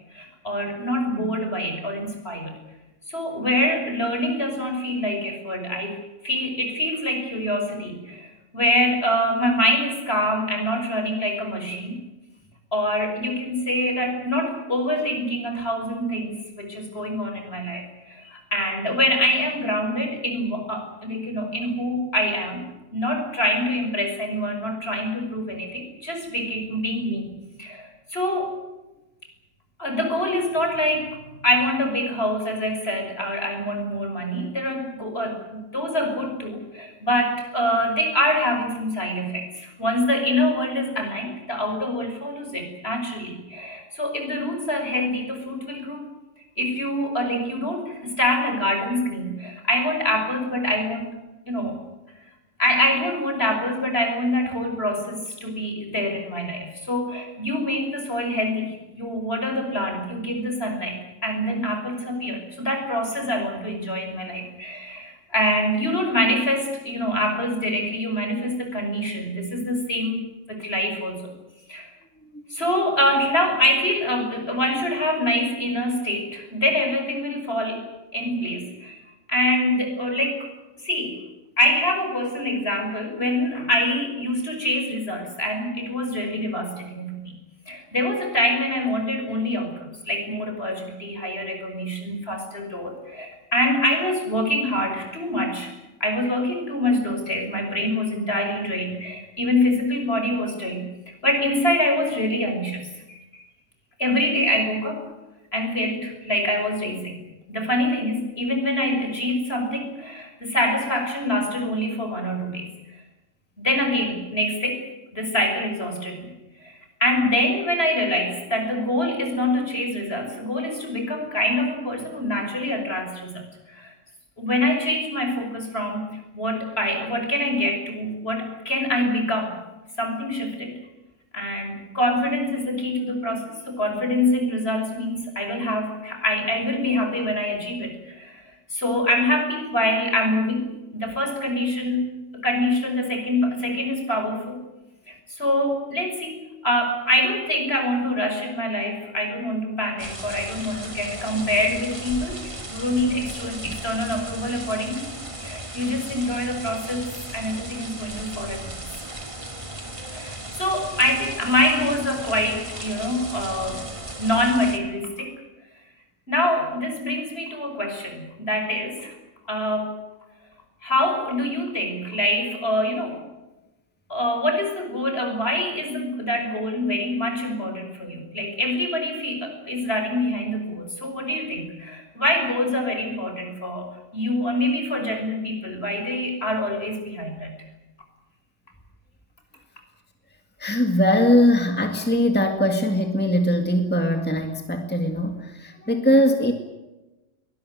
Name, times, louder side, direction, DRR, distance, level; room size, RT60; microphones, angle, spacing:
voice 1, 0.1-2.5 3.1-12.0 12.7-22.6 22.9-27.3 27.6-28.6 29.8-46.1 46.6-51.1 51.5-51.8 52.6-58.7 58.9-70.2 70.5-71.3 71.7-71.9 72.5-77.8 78.1-79.0 79.3-80.5 80.8-81.2 81.6-87.2 87.7-95.7 96.0-100.8 101.2-103.4 104.0-105.1 105.5-107.2 107.5-112.7 113.6-116.3 116.6-123.9 124.4-129.6 130.0-130.7 131.3-142.0 142.3-144.6 145.1-155.1 155.4-158.7 160.1-163.8 164.2-165.3 166.3-169.1 169.5-170.0 170.8-173.2 174.1-187.5, left 1 dB, 50° left, 4 dB, 6.3 m, -25 dB
sound 1, 150.0-164.8, right 1 dB, 25° right, 2.3 m, -36 dB
voice 2, 190.6-196.5, equal, 5° left, 5 dB, 2.0 m, -21 dB
23.0 x 19.5 x 9.4 m, 1.0 s
omnidirectional pair, 1.4 m